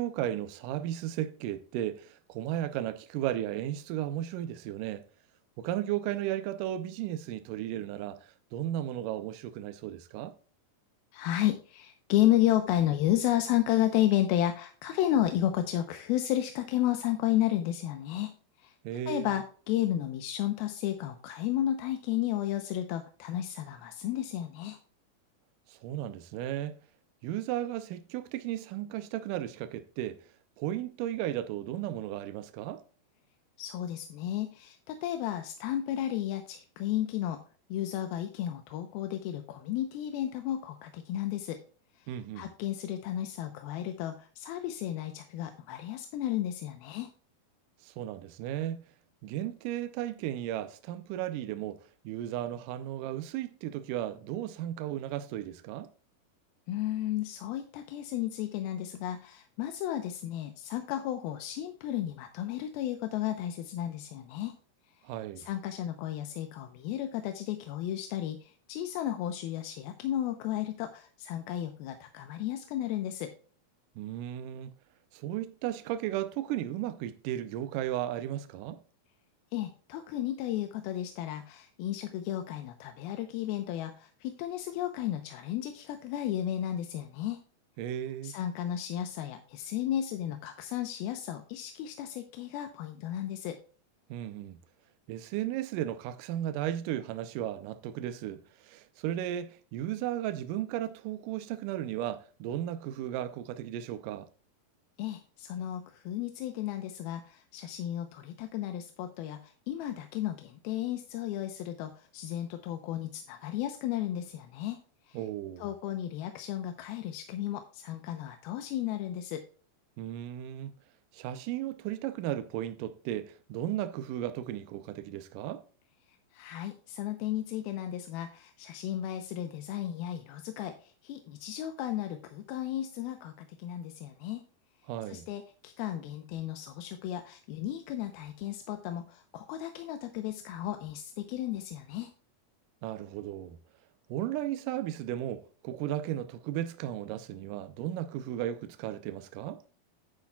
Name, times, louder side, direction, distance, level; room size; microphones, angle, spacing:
voice 1, 0.0-5.1 5.6-10.3 18.8-19.3 25.7-26.8 27.2-30.2 30.6-32.8 42.1-42.4 47.8-48.8 49.2-55.9 65.0-65.4 74.0-74.7 75.1-78.8 87.8-88.4 94.1-94.6 95.1-104.3 115.1-115.7 120.0-120.7 121.1-125.6 134.9-135.3 142.8-143.6 144.1-149.6, right 12 dB, 80° right, 2.0 m, -35 dB
voice 2, 11.1-18.3 18.6-18.8 19.1-24.8 33.6-37.4 37.7-41.6 42.0-47.1 56.7-64.5 64.9-65.0 65.4-73.3 79.5-87.4 88.2-93.6 105.0-114.8 115.1-115.2 115.6-119.5 126.3-134.4 135.1-142.1, left 12 dB, 85° left, 2.7 m, -33 dB
10.0 x 9.9 x 2.3 m
omnidirectional pair, 4.3 m